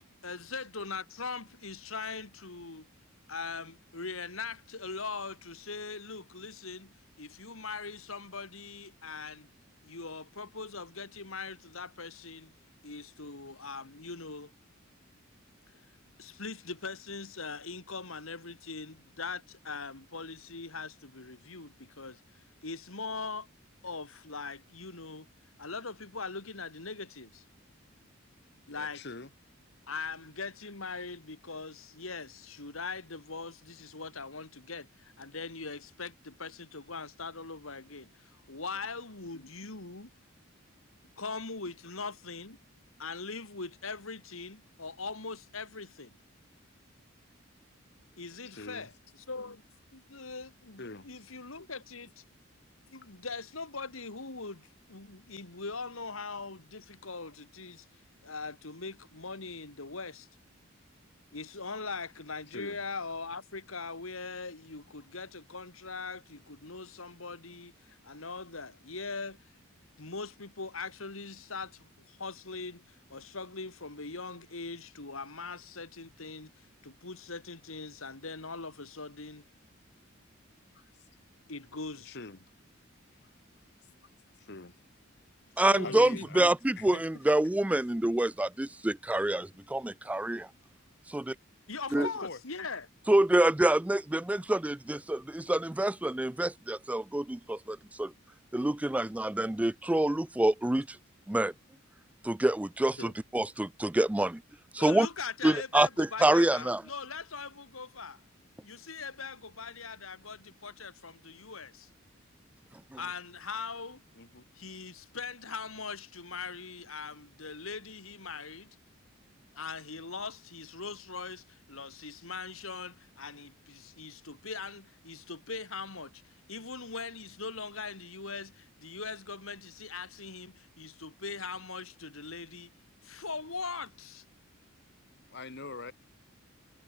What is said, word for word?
uh, said Donald Trump is trying to um, reenact a law to say, look, listen, if you marry somebody and your purpose of getting married to that person is to, um, you know, split the person's uh, income and everything, that um, policy has to be reviewed, because it's more of like, you know, a lot of people are looking at the negatives. Like, yeah, true. I'm getting married because, yes, should I divorce? This is what I want to get. And then you expect the person to go and start all over again. Why would you come with nothing and live with everything or almost everything? Is it True. fair? So, uh, if you look at it, there's nobody who would. We all know how difficult it is uh, to make money in the West. It's unlike Nigeria True. or Africa, where you could get a contract, you could know somebody, and all that. Yeah, most people actually start hustling or struggling from a young age to amass certain things, to put certain things, and then all of a sudden it goes True. True. And I don't mean, there are people in there are women in the West that this is a career, it's become a career. So they yeah, of they, course, yeah. So they are, they are make they make sure they, they it's an investment. They invest themselves, go do cosmetic surgery. They're looking like now, then they throw look for rich men to get with, just to divorce to, to get money. So what doing as a career now? No, let's not even go far. You see Abel Gobadia that got deported from the U S and how mm-hmm. he spent how much to marry um the lady he married, and he lost his Rolls Royce, lost his mansion, and he he's to pay and he's to pay how much? Even when he's no longer in the U S, the U S government is still asking him he's to pay how much to the lady. For what? I know, right?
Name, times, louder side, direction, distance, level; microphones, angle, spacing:
voice 1, 0.2-2.9 3.3-9.5 9.8-12.5 12.8-14.5 15.7-15.8 16.2-22.2 22.6-23.5 23.8-25.3 25.6-27.4 28.7-29.0 29.9-40.1 41.2-42.6 43.0-46.1 48.2-48.9 49.3-49.6 49.9-52.2 52.9-57.9 58.2-60.3 61.3-69.4 70.0-79.4 81.5-82.2 85.6-86.3 91.7-92.9 104.8-108.2 108.6-111.9 113.0-114.0 114.5-118.8 119.5-132.7 133.0-134.2, left 4 dB, 80° left, 2.7 m, -41 dB
voice 2, 28.7-29.3 48.4-48.9 50.8-51.1 52.9-53.1 62.5-62.8 80.7-80.9 82.1-82.4 83.2-83.3 84.0-84.1 84.4-84.8 85.8-87.2 91.9-92.4 101.4-101.5 103.0-103.1 114.2-114.5 135.3-135.9, left 3 dB, 55° left, 1.9 m, -44 dB
voice 3, 85.6-90.5 91.1-91.3 91.9-92.1 93.1-98.1 98.5-101.0 101.3-101.5 102.2-103.0 103.3-104.4 104.7-105.1 105.4-106.8, right 1 dB, 5° right, 0.3 m, -27 dB
head